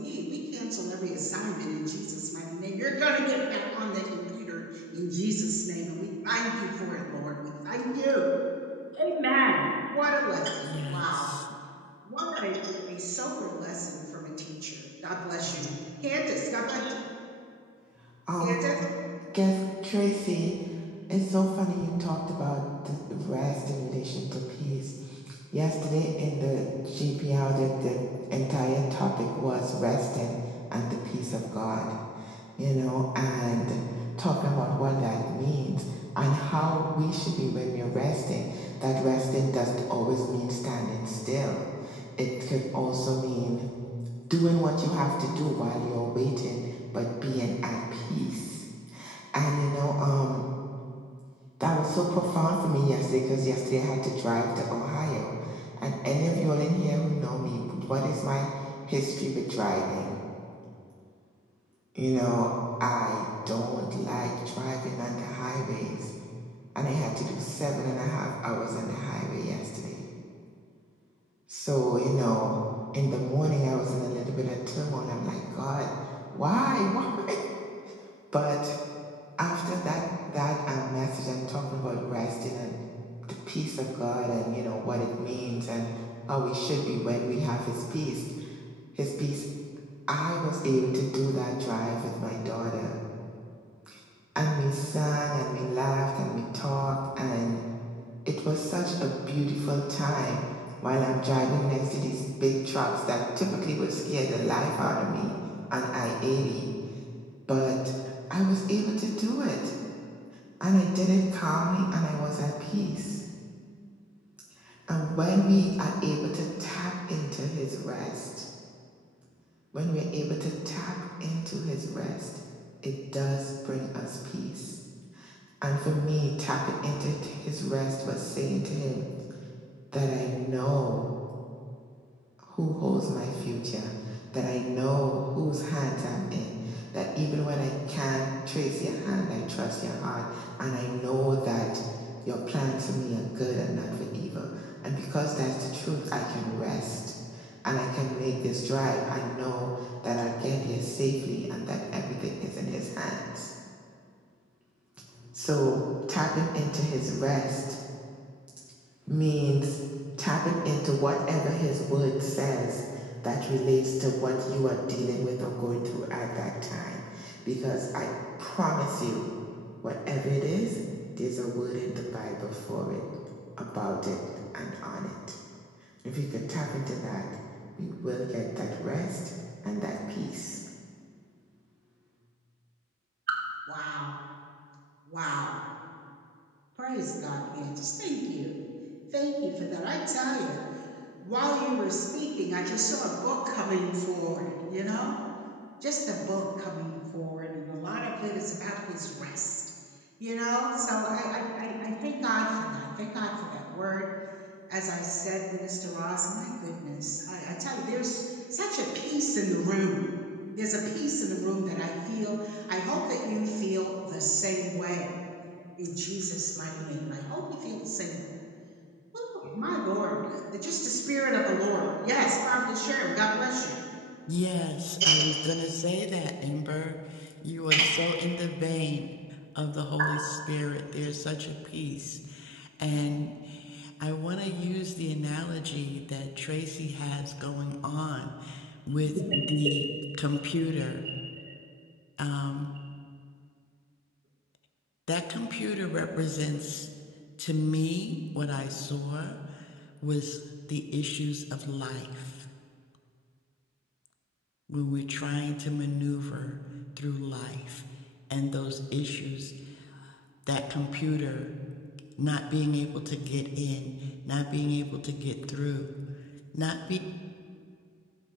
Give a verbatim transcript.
We we cancel every assignment in Jesus' mighty name. You're going to get back on that computer in Jesus' name. And we thank you for it, Lord. We thank you. Amen. What a lesson. Wow. Yes. What a, a sober lesson from a teacher. God bless you. Candace, God bless you. Um, Candace? guess Tracy, it's so funny you talked about the rest in relation to peace. Yesterday in the G P R, the, the entire topic was resting and the peace of God, you know, and talking about what that means and how we should be when we're resting. That resting doesn't always mean standing still. It could also mean doing what you have to do while you're waiting, but being at peace. And you know, um, that was so profound for me yesterday because yesterday I had to drive to Ohio. And any of you all in here who know me, what is my history with driving? You know, I don't like driving on the highways. And I had to do seven and a half hours on the highway yesterday. So, you know, in the morning I was in a little bit of turmoil. I'm like, God, why, why? But after that, that um, message, I'm talking about resting and the peace of God and, you know, what it means and how we should be when we have His peace. His peace, I was able to do that drive with my daughter. And we sang and we laughed and we talked and it was such a beautiful time while I'm driving next to these big trucks that typically would scare the life out of me on I eighty. But I was able to do it. And I did it calmly and I was at peace. And when we are able to tap into His rest, when we're able to tap into His rest, it does bring us peace. And for me, tapping into His rest was saying to Him that I know who holds my future, that I know whose hands I'm in, that even when I can't trace your hand, I trust your heart, and I know that your plans for me are good and not for evil. And because that's the truth, I can rest and I can make this drive. I know that I'll get here safely and that everything is in His hands. So tapping into His rest means tapping into whatever His word says that relates to what you are dealing with or going through at that time. Because I promise you, whatever it is, there's a word in the Bible for it, about it, and on it. If you can tap into that, we will get that rest and that peace. Wow. Wow. Praise God, Candace. Thank you. Thank you for that. I tell you, while you were speaking, I just saw a book coming forward, you know, just a book coming forward. And a lot of it is about His rest, you know. So I, I, I thank God for that. Thank God for that word. As I said, Minister Ross, my goodness, I, I tell you, there's such a peace in the room. There's a peace in the room that I feel. I hope that you feel the same way in Jesus' mighty name. I hope you feel the same way. Oh, my Lord, the, just the Spirit of the Lord. Yes, Prophet Sharon, God bless you. Yes, I was going to say that, Amber. You are so in the vein of the Holy Spirit. There's such a peace. And I want to use the analogy that Tracy has going on with the computer. Um, that computer represents, to me, what I saw was the issues of life. When we're trying to maneuver through life and those issues, that computer not being able to get in, not being able to get through, not be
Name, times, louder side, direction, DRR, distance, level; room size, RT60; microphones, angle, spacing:
voice 1, 0.0-8.3 9.0-11.3 12.1-15.7 16.0-17.0 18.4-18.8 183.7-184.2 185.1-185.6 186.8-188.5 189.1-190.6 191.2-195.2 195.8-199.6 200.2-204.1 204.7-208.2 208.5-210.1 210.6-215.2 215.8-218.3 219.1-223.8 225.0-225.2 227.7-227.9 230.0-230.1 232.9-233.0 239.1-239.4 241.5-241.6, right 2 dB, 55° right, -1 dB, 1.7 m, -30 dB
voice 2, 10.6-11.4 15.6-15.8 224.3-229.1 229.5-230.2 230.5-239.8 240.2-241.1 242.2-242.7 245.1-246.9 247.4-249.8 250.0-252.5 254.7-256.5 257.0-257.8 258.3-260.2 260.5-261.5 262.2-265.9 266.5-267.0, left 3 dB, 90° left, 9 dB, 0.7 m, -32 dB
voice 3, 18.0-18.6 19.3-20.7 21.1-28.0 28.3-31.9 32.2-43.7 44.3-48.6 48.9-50.5 51.6-60.2 61.9-62.5 62.8-66.1 66.7-70.0 71.5-72.6 72.9-77.4 78.3-78.8 79.4-80.0 80.3-82.8 83.3-88.6 88.9-89.4 90.1-93.0 93.9-94.0 94.3-97.6 98.3-100.5 100.8-105.3 105.7-107.0 107.5-109.7 110.6-113.2 114.6-118.4 119.7-122.3 122.8-124.8 125.1-125.4 125.6-129.0 129.9-131.1 132.4-141.7 142.3-147.0 147.3-153.5 155.0-155.8 156.1-157.6 159.1-159.8 160.2-168.1 168.4-169.3 169.8-170.8 171.2-173.0 173.6-174.2 174.5-175.4 176.0-177.3 177.8-179.2 179.6-180.6, right 1 dB, 5° right, -5 dB, 1.0 m, -29 dB
17.0 x 7.7 x 3.9 m, 2.2 s
head